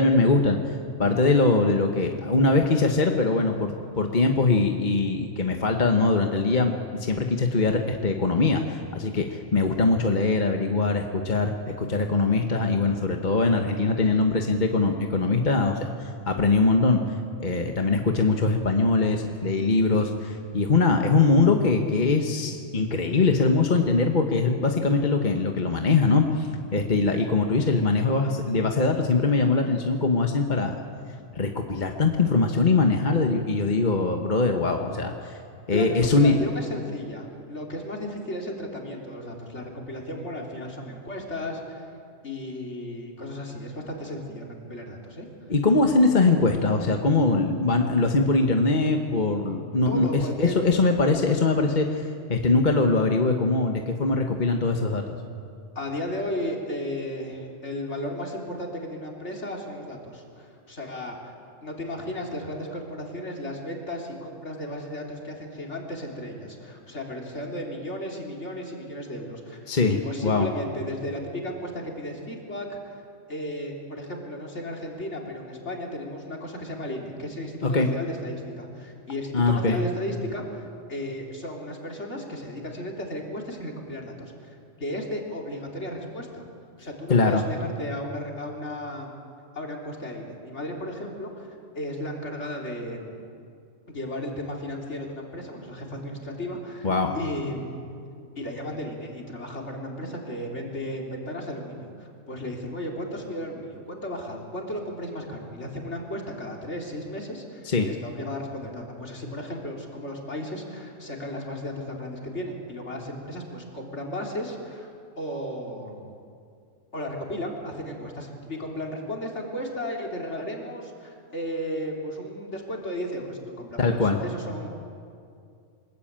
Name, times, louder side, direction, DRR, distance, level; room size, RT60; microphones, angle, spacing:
voice 1, 0.0-11.5 11.8-17.0 17.4-30.7 31.3-35.4 35.7-36.3 45.5-55.0 69.7-70.0 70.2-70.5 77.6-77.9 79.3-79.8 87.1-87.4 96.8-97.2 107.6-107.9 123.8-124.2, left 3 dB, 40° left, 3 dB, 1.4 m, -22 dB
voice 2, 35.7-41.8 42.2-45.5 49.9-50.6 55.8-61.3 61.6-73.0 73.3-84.6 84.8-86.4 86.8-89.1 89.5-93.1 93.9-96.9 97.1-97.8 98.4-116.1 116.9-124.8, left 1 dB, 65° left, 0 dB, 3.7 m, -34 dB
24.5 x 21.0 x 8.9 m, 2.4 s
omnidirectional pair, 1.3 m